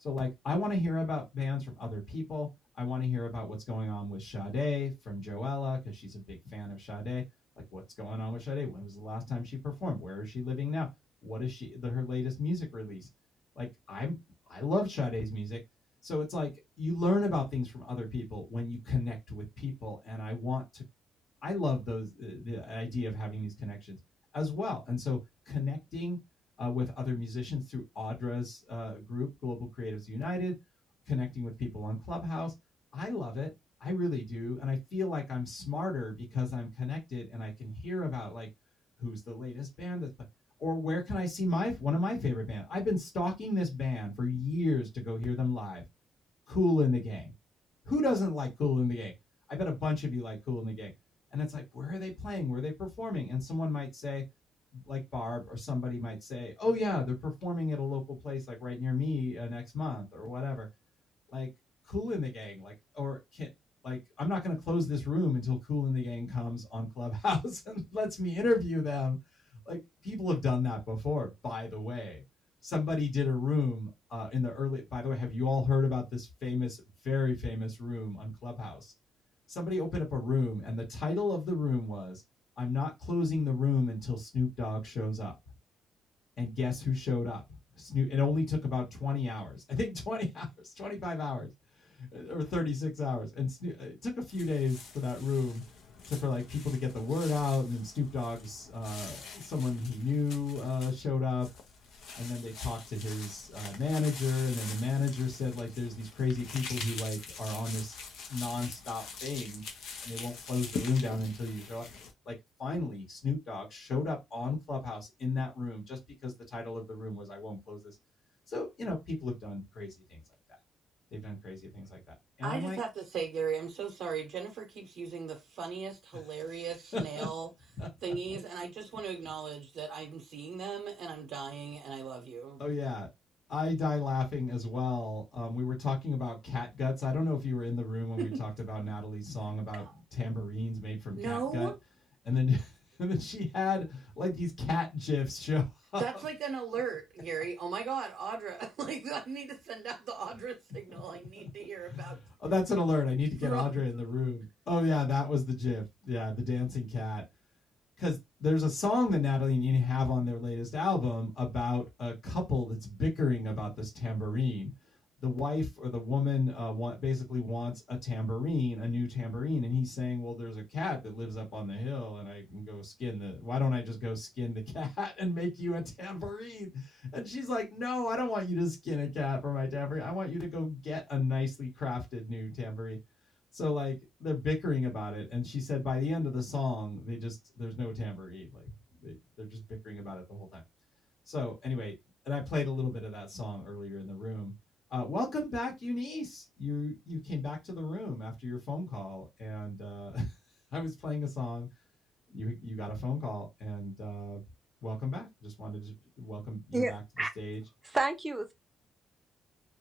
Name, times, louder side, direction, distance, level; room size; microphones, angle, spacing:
voice 1, 0.0-2.5 2.8-7.2 7.7-10.9 11.2-13.1 13.6-14.2 14.5-15.6 16.0-16.5 16.8-20.8 21.4-24.0 24.3-25.2 25.5-26.2 26.6-30.5 31.1-32.5 32.9-33.5 33.8-38.5 39.0-40.1 40.6-45.8 46.5-47.3 47.8-49.1 49.5-50.9 51.3-54.2 54.7-60.7 61.3-61.5 61.9-63.5 63.8-69.2 69.7-72.2 72.6-76.8 77.0-78.9 79.5-82.2 82.6-85.4 86.4-91.5 92.0-95.6 96.1-101.5 102.2-108.0 108.3-109.6 110.0-111.8 112.3-112.4 112.6-117.8 118.5-120.2 121.1-122.8 126.9-127.3 127.8-127.9 132.6-133.1 133.5-139.8 140.1-141.7 142.2-142.7 143.0-146.0 150.9-151.0 151.9-157.2 158.0-164.7 165.2-183.0 183.5-188.6 189.0-190.6 191.3-192.0 192.2-194.5 194.9-200.3 200.7-201.7 202.3-204.4 204.8-207.0 207.4-207.6, left 3 dB, 60° left, 1.0 m, -33 dB
sound 1, 94.3-112.1, left 5 dB, 85° left, 0.6 m, -45 dB
voice 2, 122.4-127.5 128.0-132.6 138.2-138.4 139.7-139.9 141.1-141.8 146.0-152.2 153.4-153.7, right 6 dB, 70° right, 0.6 m, -38 dB
voice 3, 206.7-207.3 207.8-208.5, right 2 dB, 15° right, 0.6 m, -31 dB
2.6 x 2.2 x 2.9 m
cardioid pair, 90°, 0 cm